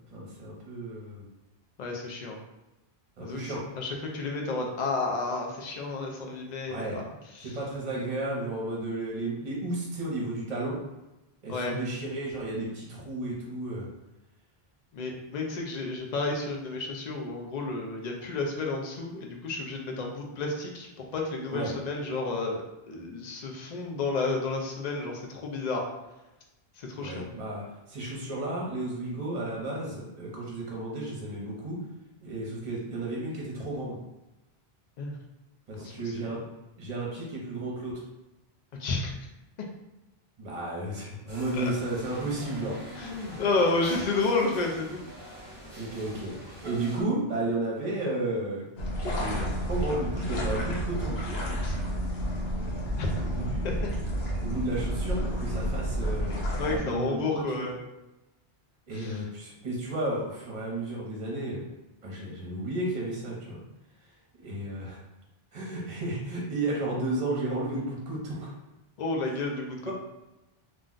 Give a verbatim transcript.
Putain, c'est un peu. euh, Ouais, c'est chiant. Un peu chiant. À chaque fois que tu les mets, t'es en mode ah, ah, c'est chiant, elles sont abîmées. Ouais, Ah. c'est pas très agréable. En mode, euh, les, les housses, tu sais, au niveau du talon, elles sont Ouais. déchirées, genre il y a des petits trous et tout. euh. Mais mec, tu sais que j'ai j'ai pareil sur une de mes chaussures où en gros, le- il n'y a plus la semelle en dessous et du coup, je suis obligé de mettre un bout de plastique pour pas que les nouvelles Ouais, semelles, genre, euh, euh, se fondent dans la, dans la semelle. Genre, c'est trop bizarre. C'est trop chiant. ouais. Bah, ces chaussures-là, les Oswego, à la base, euh, quand je les ai commandées, je les aimais beaucoup. Et sauf qu'il y en avait une qui était trop grande. Hein. Comment Parce c'est que j'ai possible? un, j'ai un pied qui est plus grand que l'autre. Ok. Bah, c'est- en mode, euh, c'est c'est impossible, genre. Ah, moi, j'ai- c'est drôle, en fait, c'est tout. Ok, ok. Et du coup, bah, il y en avait euh, qui étaient trop grands. Du coup, je les avais plus de coton. Au bout du, au bout de la chaussure pour que ça fasse euh, Ouais, que ça un rembourre, quoi. rembourrage. Ouais. Et euh, puis- mais tu vois, au fur et à mesure des années, euh, bah, j'ai- j'avais oublié qu'il y avait ça, tu vois. Et euh, et il y a genre deux ans, j'ai enlevé le bout de coton. Oh, la gueule de bout de quoi?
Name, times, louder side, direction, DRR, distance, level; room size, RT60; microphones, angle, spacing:
voice 1, 0.1-1.3 3.2-3.6 6.7-7.0 7.4-10.8 11.4-13.9 21.5-21.7 27.0-27.6 27.9-31.8 32.2-34.0 35.7-36.4 36.8-38.0 40.4-42.8 45.8-46.3 46.6-48.7 49.1-51.2 53.2-53.8 54.4-56.4 56.7-57.7 58.9-61.7 62.0-63.6 64.3-65.0 65.5-68.5 69.8-69.9, right 2 dB, 45° right, -3 dB, 0.8 m, -33 dB
voice 2, 1.8-2.4 3.2-7.1 7.4-7.5 11.5-11.8 14.9-20.9 21.1-25.8 26.8-27.3 35.0-35.1 35.8-36.4 38.8-39.1 41.6-41.7 43.0-45.0 51.6-51.8 53.0-53.1 53.6-53.7 56.6-57.8 58.9-59.2 69.0-69.9, left 3 dB, 50° left, 0 dB, 0.6 m, -31 dB
sound 1, 41.3-47.0, equal, 10° right, 0.9 m, -44 dB
Lakeside ambience, 48.8-56.8, equal, 75° left, 0.9 m, -30 dB
2.4 x 2.2 x 3.7 m, 0.98 s
omnidirectional pair, 1.0 m